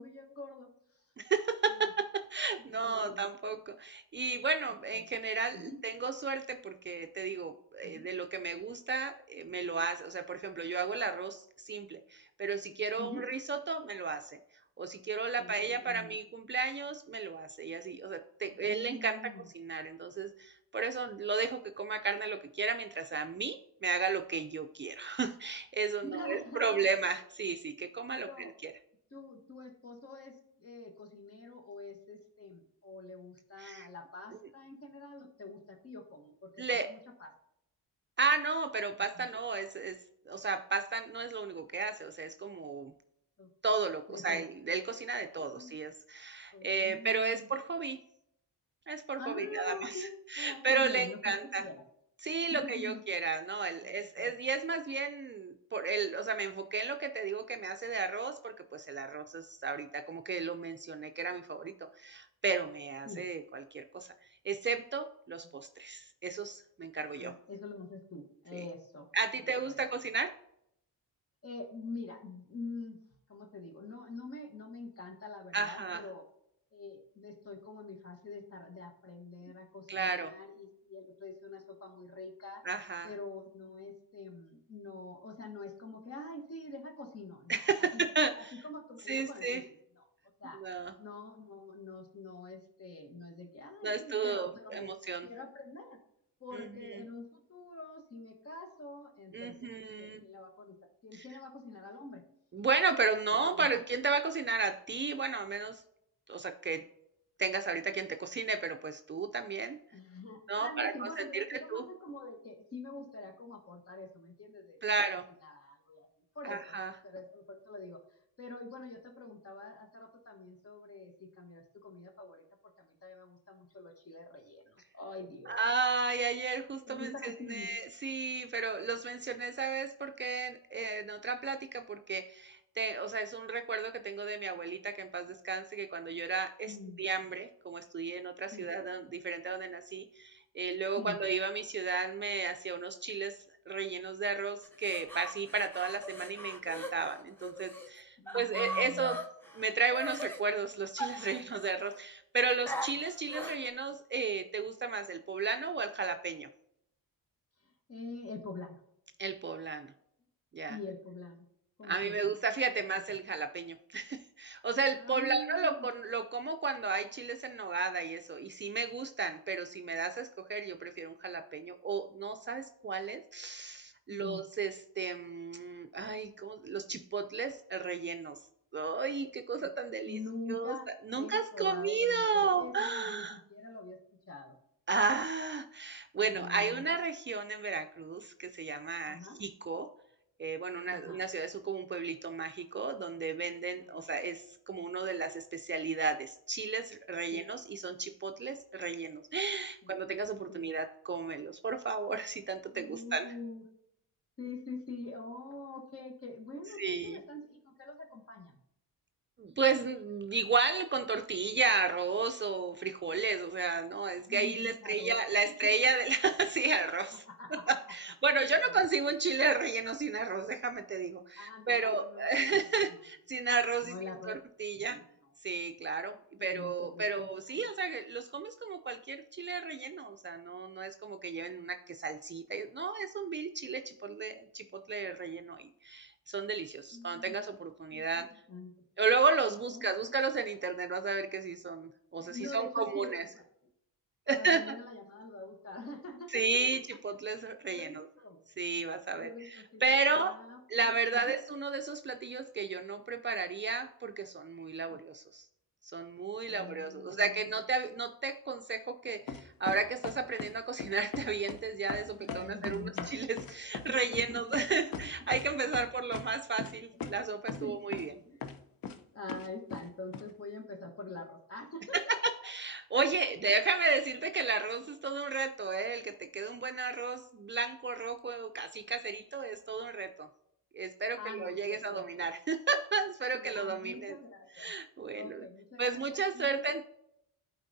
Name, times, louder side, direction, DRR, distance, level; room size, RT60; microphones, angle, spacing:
voice 1, 0.0-1.0 1.7-1.9 2.7-3.3 5.5-5.8 7.8-8.1 13.0-13.2 15.4-16.1 18.6-19.5 26.0-27.0 28.1-28.5 29.1-37.3 39.1-39.3 43.4-43.5 44.1-44.5 45.3-45.7 46.5-47.5 49.2-51.8 52.5-53.0 53.8-54.3 63.0-63.2 65.4-65.6 67.0-69.1 69.4-69.8 71.4-73.0 73.3-76.2 76.7-82.6 83.0-88.0 88.3-89.6 90.0-90.1 90.4-90.6 91.0-94.9 95.2-96.0 96.4-99.7 100.0-100.8 101.0-102.2 103.6-103.7 109.9-115.0 115.4-116.1 116.3-116.7 117.0-118.0 118.4-122.4 122.8-125.8 126.9-127.7 136.6-137.0 138.5-138.7 141.0-141.2 148.2-149.2 157.6-158.8 160.7-161.5 161.8-162.2 165.0-165.9 174.1-174.4 179.6-180.9 181.1-184.0 184.3-184.5 186.2-186.8 189.0-189.4 190.9-191.2 194.0-194.1 197.3-197.4 199.8-199.9 200.5-200.7 202.7-203.6 204.4-208.6 214.2-215.2 215.6-215.7 217.3-217.8 218.6-218.8 221.4-222.6 222.9-223.0 223.8-224.4 224.8-225.3 226.4-227.3 227.5-227.6 236.9-237.4 237.9-238.7 239.7-239.8 242.2-243.4 244.3-246.6 247.7-248.4 249.2-251.4 254.9-255.0 256.5-257.5 262.1-263.1 263.8-264.8 267.6-267.8 268.2-268.4 269.1-272.1 281.2-282.1 283.4-284.7 285.1-286.7, left 3 dB, 40° left, 5 dB, 1.3 m, -45 dB
voice 2, 1.2-14.4 14.8-19.2 19.5-28.7 33.6-33.9 36.6-36.9 38.2-39.9 40.3-42.9 43.6-48.0 48.9-51.6 52.2-61.7 62.0-64.1 64.4-67.3 69.1-70.3 75.5-76.0 79.9-80.3 82.6-83.1 87.5-88.5 89.1-89.6 90.6-90.9 93.8-95.3 96.5-96.9 99.3-100.2 101.2-101.3 102.5-105.8 106.3-106.8 107.4-109.8 110.5-111.8 114.8-115.2 116.4-116.9 125.5-143.4 143.7-149.2 149.6-156.5 159.2-159.9 160.5-160.8 161.9-178.4 178.7-180.2 180.5-180.8 181.1-183.4 184.9-189.9 190.4-203.3 206.8-207.2 209.4-217.2 217.7-223.9 224.6-225.0 225.4-226.1 226.4-238.3 239.0-243.2 244.3-244.8 246.3-248.1 248.6-250.3 250.7-255.5 255.9-268.1 271.9-272.0 272.4-280.3 280.7-284.2 284.6-285.4 285.8-286.8, right 4 dB, 30° right, 7 dB, 0.4 m, -33 dB
sound 1, 144.6-147.9 148.3-150.4 151.0-152.0 152.7-153.7, equal, 5° left, 0.9 m, -41 dB
sound 2, 259.3-260.5 260.8-261.6 261.9-265.5 265.7-266.3 266.6-266.7 267.0-267.1 267.5-267.7 267.9-268.1 268.4-269.0 269.3-269.8 270.1-270.2, left 6 dB, 65° left, 0.8 m, -39 dB
11.0 x 4.6 x 2.7 m, 0.74 s
cardioid pair, 95°, 37 cm